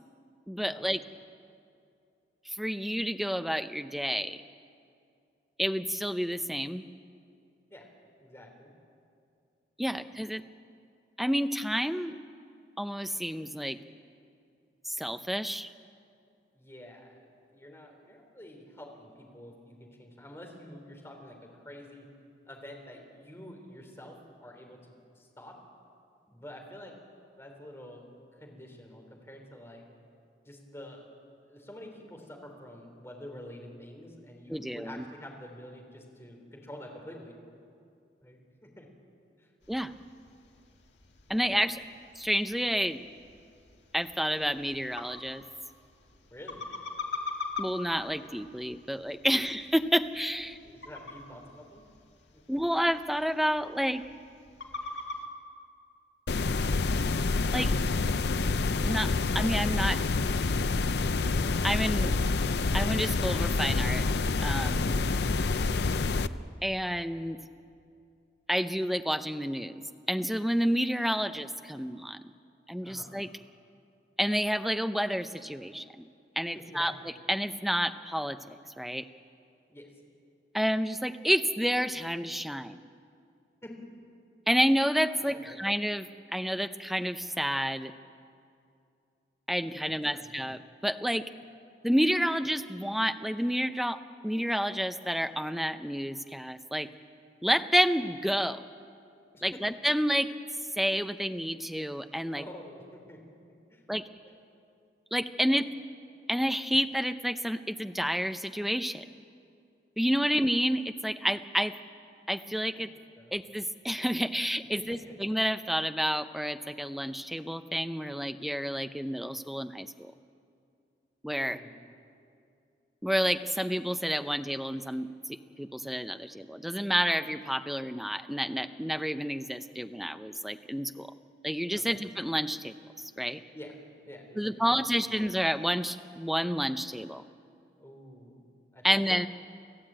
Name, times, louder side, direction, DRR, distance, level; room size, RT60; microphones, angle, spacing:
voice 1, 0.5-1.0 2.5-4.4 5.6-6.8 9.8-10.4 11.2-12.2 12.8-13.8 14.8-15.7 34.5-35.0 39.7-39.9 41.3-41.8 42.2-43.0 43.9-45.4 47.6-50.6 52.5-54.0 57.5-57.7 58.8-60.0 61.6-62.1 62.7-64.0 64.4-65.0 66.6-67.4 68.5-69.8 70.1-72.2 72.7-73.3 74.2-76.1 76.4-76.9 77.3-79.1 80.5-82.8 84.5-86.1 86.3-87.9 89.5-91.3 91.8-94.0 94.2-96.9 97.4-98.6 99.4-100.3 100.8-102.4 103.9-104.0 105.1-105.7 106.3-109.0 110.0-111.7 112.3-112.9 113.3-120.1 121.2-121.6 123.0-131.1 131.4-133.4 134.4-137.2 138.8-139.3, equal, ahead, 9 dB, 0.6 m, -29 dB
voice 2, 8.2-8.7 9.9-10.0 16.5-22.1 22.5-25.6 26.3-26.9 27.4-28.1 28.4-29.8 30.5-31.0 31.4-37.3 38.2-38.9 39.4-39.5 41.3-41.6 46.3-46.7 50.6-51.8 72.8-73.1 76.5-76.9 79.7-80.0 83.6-83.7 85.3-85.6 89.7-90.3 99.3-99.6 102.3-103.2 103.7-103.8 104.2-104.4 110.2-110.3 112.7-112.8 113.2-113.3 114.7-115.0 121.2-121.8 131.7-132.0 133.5-133.7 134.0-134.8 135.1-135.2 137.8-138.3 138.7-139.0, left 1 dB, 15° left, 1 dB, 3.7 m, -48 dB
sound 1, 39.6-55.2, left 3 dB, 90° left, 2.5 m, -44 dB
sound 2, 56.3-66.3, left 3 dB, 70° left, 0.6 m, -27 dB
29.5 x 15.0 x 8.9 m, 2.4 s
head